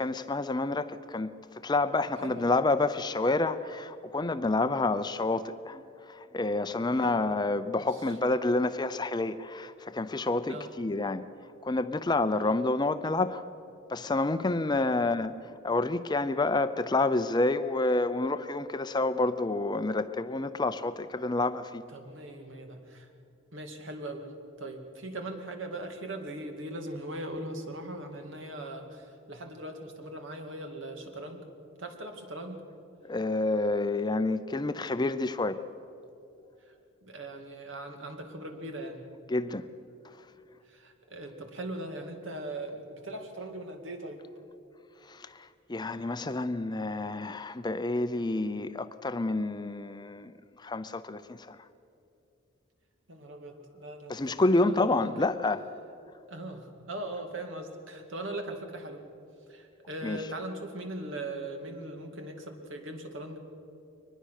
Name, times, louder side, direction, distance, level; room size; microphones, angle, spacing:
voice 1, 0.0-11.2 11.6-13.4 13.9-15.3 15.6-21.8 33.1-35.6 39.3-39.7 45.1-51.6 54.1-55.6 60.0-60.2, left 2 dB, 20° left, 0.6 m, -29 dB
voice 2, 2.2-2.5 6.9-7.4 7.7-8.1 10.5-10.7 12.4-12.6 14.7-15.0 21.9-23.1 23.5-24.3 24.6-31.4 31.8-32.6 36.6-36.7 37.0-39.1 40.7-44.2 53.1-55.1 56.3-59.0 59.5-63.4, right 1 dB, 70° right, 2.3 m, -40 dB
23.5 x 20.5 x 6.6 m
head